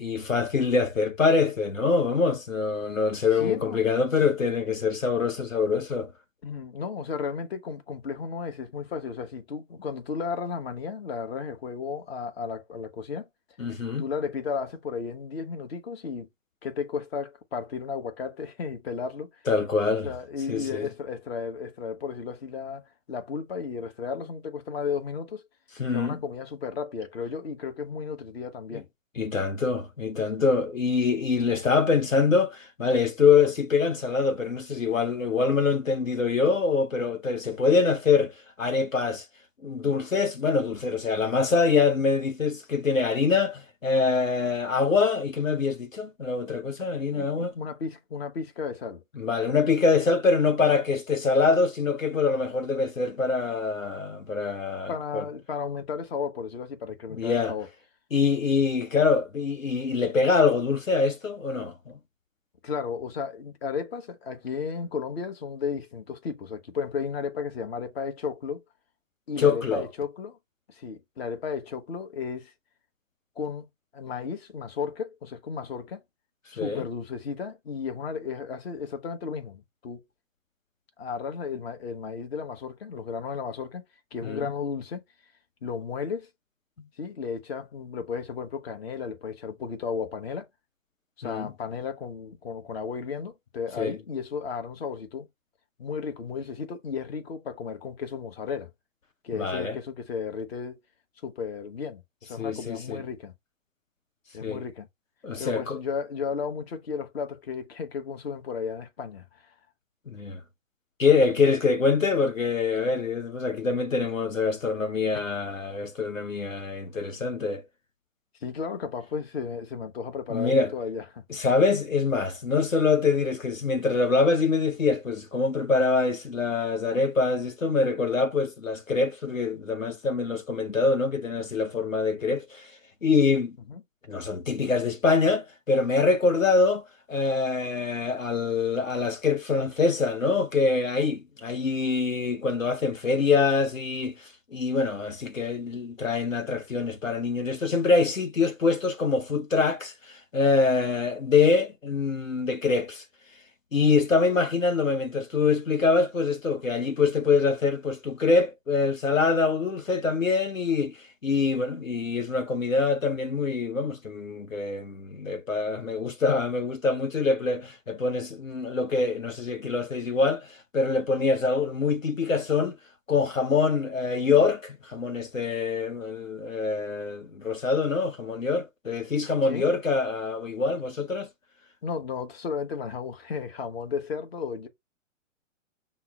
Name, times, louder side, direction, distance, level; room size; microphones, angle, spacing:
voice 1, 0.0-6.1 13.6-14.1 19.5-20.1 20.5-20.9 25.8-26.2 28.7-28.8 29.2-39.2 39.6-47.5 49.1-55.2 57.1-57.6 58.1-62.0 69.4-69.8 76.6-76.8 84.2-84.5 91.2-91.5 93.8-94.0 99.3-99.8 102.4-103.0 104.4-104.6 105.2-105.8 110.1-110.4 111.0-117.6 120.3-120.7 121.3-132.7 133.0-133.6 134.1-153.0 153.7-161.0 161.2-172.8 173.1-181.3, left 4 dB, 85° left, 0.9 m, -25 dB
voice 2, 3.4-3.8 6.4-13.3 14.0-16.3 16.6-19.3 19.9-25.4 25.9-28.9 47.1-49.0 54.9-57.7 62.6-68.6 69.3-70.4 70.7-72.5 73.4-73.7 73.9-76.0 76.5-80.0 81.0-83.8 84.1-85.0 85.6-86.3 87.0-90.5 91.2-95.3 95.8-98.7 99.2-100.8 101.2-103.3 104.3-104.9 105.4-109.5 115.1-115.3 118.4-121.2 133.7-133.8 179.5-179.7 181.8-184.7, left 6 dB, 50° left, 1.0 m, -34 dB
5.8 x 2.0 x 3.5 m
figure-of-eight pair, 125°, 39 cm